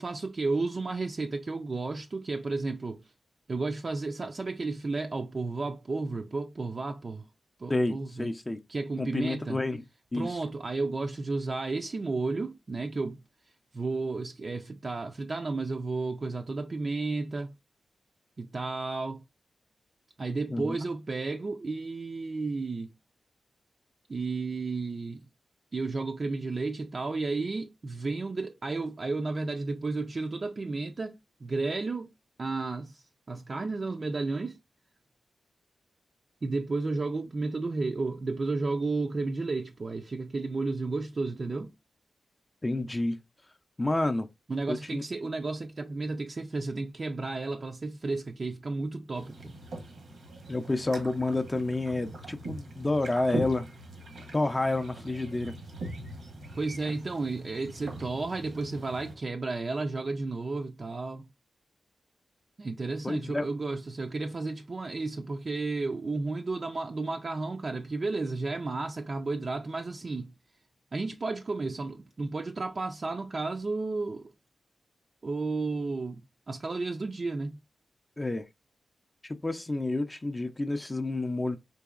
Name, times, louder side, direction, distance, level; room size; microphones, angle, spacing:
voice 1, 0.0-3.0 3.5-7.2 7.6-8.3 8.7-9.6 10.1-13.2 13.7-17.5 18.4-19.2 20.2-22.9 24.1-25.2 25.7-32.1 32.4-34.6 36.4-41.7 44.5-49.5 56.5-61.3 62.6-70.3 70.9-74.3 75.2-76.2 76.5-77.6, right 3 dB, 50° right, 0.4 m, -32 dB
voice 2, 7.7-8.6 9.0-9.8 10.1-10.4 20.5-20.8 42.6-43.2 43.8-44.3 44.7-45.0 50.5-53.7 54.3-55.6 63.0-63.4 78.2-78.4 79.2-81.6, left 2 dB, 25° left, 0.4 m, -29 dB
sound 1, 49.1-59.2, right 1 dB, 85° right, 1.1 m, -41 dB
3.9 x 2.8 x 2.3 m
cardioid pair, 65°, 0 cm